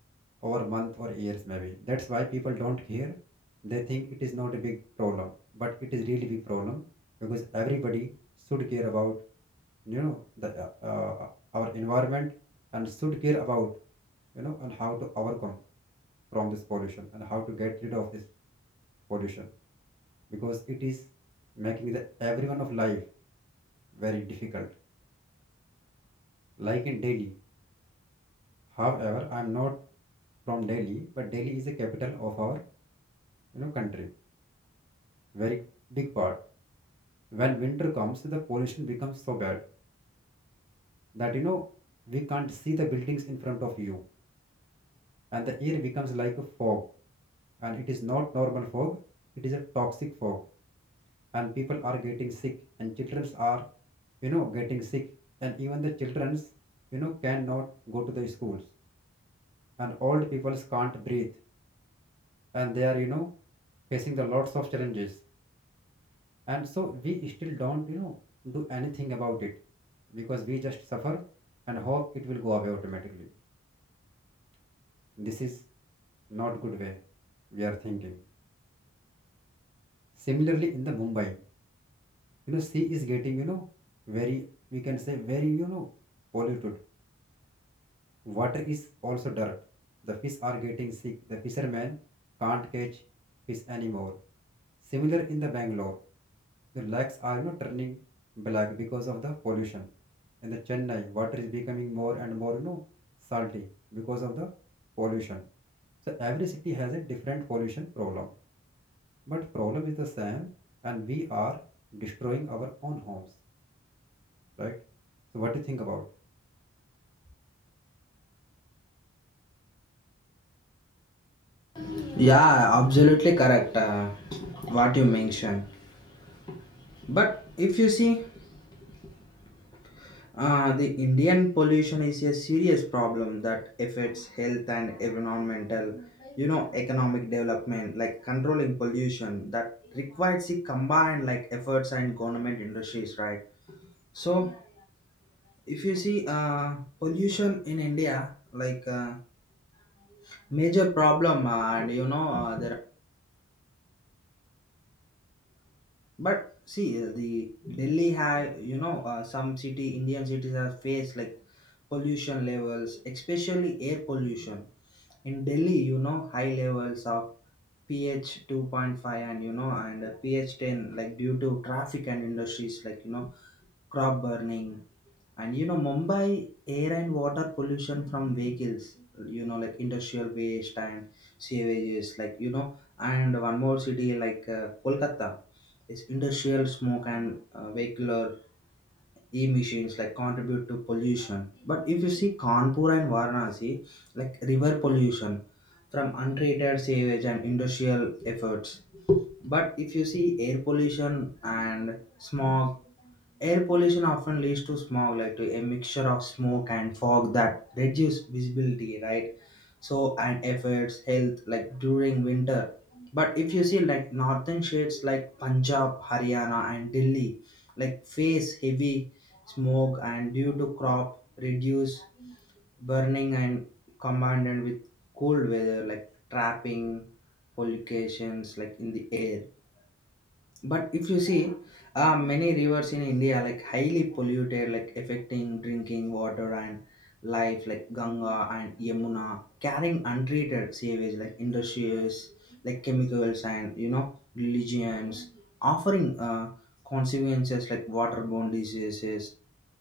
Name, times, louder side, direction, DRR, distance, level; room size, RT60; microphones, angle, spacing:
voice 1, 0.4-3.1 3.6-6.8 7.2-8.1 8.5-9.1 9.9-11.3 11.5-12.3 12.7-13.7 14.3-15.6 16.3-18.2 19.1-19.5 20.4-21.0 21.6-23.0 24.0-24.7 26.6-27.3 28.7-29.7 30.5-32.6 33.5-34.1 35.3-35.6 35.9-36.3 37.3-39.6 41.1-41.6 42.1-44.0 45.3-46.8 47.6-49.0 49.4-50.4 51.3-52.5 52.8-53.7 54.2-55.0 55.4-56.4 56.9-58.6 59.8-61.3 62.5-63.3 63.9-65.1 66.5-68.1 68.4-69.5 70.1-71.2 71.7-73.2 75.2-75.6 76.3-77.0 77.5-78.2 80.3-81.4 82.5-83.6 84.1-84.4 84.7-85.9 86.3-86.8 88.3-89.5 90.0-92.0 92.4-93.0 93.5-94.1 94.9-96.0 96.7-98.0 98.4-99.9 100.4-102.8 103.3-103.7 103.9-104.5 105.0-105.4 106.2-108.3 109.3-110.5 110.8-111.6 111.9-113.3 114.6-114.7 115.3-116.0, equal, 25° right, 2 dB, 0.5 m, -31 dB
voice 2, 121.7-128.5 129.0-129.1 129.9-143.4 143.7-143.8 144.1-144.6 145.7-149.2 150.3-152.7 156.2-161.3 161.9-164.6 165.2-167.2 167.9-173.3 173.9-174.8 175.4-178.9 179.2-181.0 181.4-182.7 183.0-185.3 185.9-188.3 189.3-195.4 195.9-202.7 203.4-209.3 209.8-212.7 212.9-217.3 217.8-219.0 219.6-221.1 221.4-222.3 222.8-223.6 224.0-224.8 225.1-226.0 226.3-227.0 227.6-229.4 230.6-236.8 237.2-242.3 242.6-245.3 245.6-246.5 246.9-249.3, left 1 dB, 20° left, 1 dB, 0.6 m, -28 dB
3.7 x 2.3 x 2.6 m, 0.37 s
head